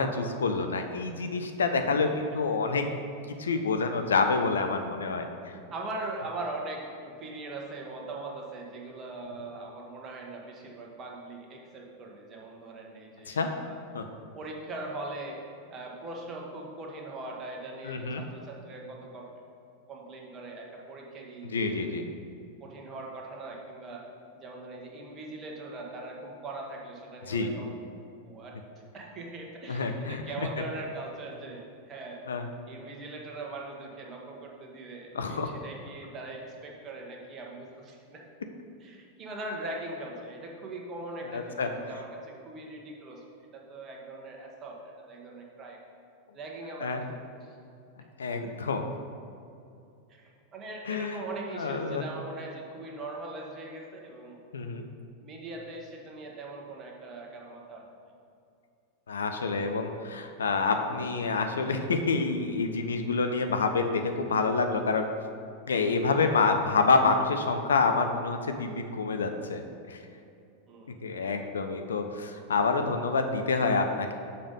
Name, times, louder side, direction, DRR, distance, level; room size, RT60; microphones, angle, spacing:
voice 1, 0.0-2.9 3.3-5.6 13.3-13.5 13.9-14.0 17.8-18.2 21.5-22.1 27.3-27.5 29.7-30.2 32.3-32.5 35.1-35.5 41.3-41.7 46.8-47.0 48.2-48.8 50.9-51.2 51.5-52.0 54.5-54.9 59.1-65.1 65.7-69.6 69.9-70.0 71.0-74.1, left 4 dB, 70° left, 6 dB, 0.6 m, -27 dB
voice 2, 5.7-13.8 14.3-19.3 19.9-22.0 22.6-24.1 24.3-27.7 28.2-28.6 28.9-32.2 32.7-38.2 38.8-43.2 43.5-45.8 46.3-47.6 48.0-48.1 48.4-48.7 50.1-54.4 55.2-57.9 70.7-71.0, right 2 dB, 30° right, -1 dB, 1.3 m, -41 dB
6.8 x 5.2 x 5.4 m, 2.5 s
figure-of-eight pair, 90°, 0 cm